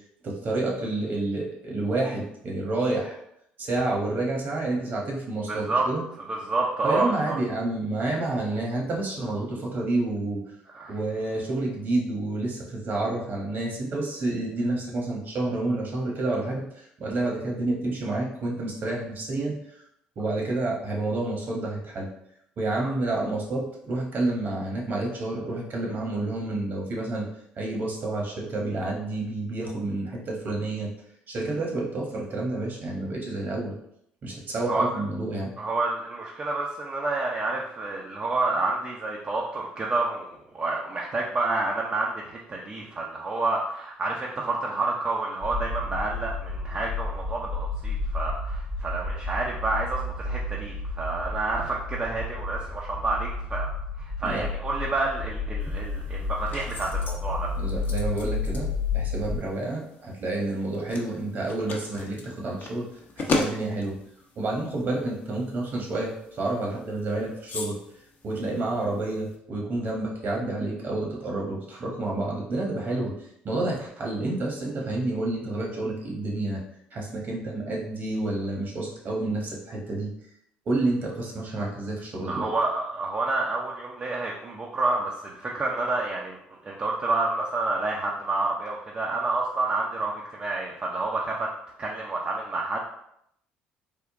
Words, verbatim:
أنت طريقك ال ال الواحد يعني الرايح ساعة والراجع ساعة، يعني أنت ساعتين في المواصلات مش كده؟ بالضبط، بالضبط طب يا عم آه، عادي يا ف عم، ما ياما عملناها، أنت بس عشان مضغوط الفترة دي و وشغل جديد ولسه بتتعرّف على الناس، أنت بس ادّي لنفسك مثلًا شهر مهلة، شهر كده والّا حاجة، وهتلاقي بعد كده الدنيا بتمشي معاك وأنت مستريّح نفسيًا، وبعد كده هيبقى موضوع المواصلات ده هيتحل. ويا عم لو على المواصلات روح اتكلم مع هناك مع الإتش آر، روح اتكلم معاهم قُل لهم إن لو في مثلًا أي باص تبع الشركة بيعدّي بي بياخد من الحتة الفلانية، الشركات دلوقتي بقت توفّر الكلام ده يا باشا، يعني ما بقتش زي الأول، مش هتسوّح أوي هو في الموضوع يعني. هو ال المشكلة بس إن أنا يعني عارف اللي هو عندي زي توتر كده و- ومحتاج بقى أنمي عندي الحتة دي، فاللي هو عارف انت فرط الحركة واللي هو دايما بقلق من حاجة والموضوع بيبقى بسيط ف فأنا مش عارف بقى عايز أظبط الحتة دي، فأنا عارفك كده هادي وراسي ما شاء الله عليك ف لأ، فيعني قول لي بقى ال... ال... ال... ال- المفاتيح بتاعة الموضوع ده. بالضبط زي ما باقول لك كده، احسبها برواقة، هتلاقي إن الموضوع حلو، أنت أول بس ما رجليك تاخد على الشغل هتلاقي الدنيا حلوة، وبعدين خُد بالك أنت ممكن أصلًا شوية تتعرّف على حد من زمايلك في الشغل، وتلاقيه معاه عربية ويكون جنبك يعدّي عليك أو أنت تقرّب له وتتحركوا مع بعض، الدنيا هتبقى حلوة، الموضوع ده هيتحل، أنت بس أنت فاهمني قُل لي أنت طبيعة شغلك إيه الدنيا، حاسس إنك أنت مأدّي والّا مش واثق أوي من نفسك في الحتة دي؟ قُل لي أنت القصة ماشية معاك إزاي في الشغل دلوقتي؟ هو هو انا اول يوم ليا هيكون بكره، بس الفكره ان انا يعني انت قلت بقى مثلا الاقي حد معاه عربيه وكده، انا اصلا عندي رهاب اجتماعي، فاللي هو بخاف اتكلم واتعامل مع حد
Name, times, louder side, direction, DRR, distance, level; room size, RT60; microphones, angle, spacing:
voice 1, 0.2-3.2 3.6-6.0 6.8-10.4 10.9-19.8 20.2-22.1 22.6-27.2 27.6-30.9 31.3-33.8 34.2-35.5 54.2-54.4 57.6-58.7 58.9-62.9 63.2-64.0 64.3-67.7 68.2-73.1 73.4-76.6 76.9-80.1 80.6-82.5, right 2 dB, 50° right, -2 dB, 1.3 m, -29 dB
voice 2, 5.5-5.9 6.3-7.4 10.7-11.0 22.8-22.9 34.6-34.9 35.6-53.7 54.2-57.5 82.3-86.4 86.6-91.5 91.8-92.8, right 3 dB, 35° right, -3 dB, 0.6 m, -29 dB
sound 1, 45.4-59.4, left 3 dB, 15° left, 0.9 m, -31 dB
sound 2, 55.6-69.4, left 3 dB, 50° left, 0.8 m, -38 dB
3.6 x 2.2 x 3.6 m, 0.74 s
supercardioid pair, 65°, 4 cm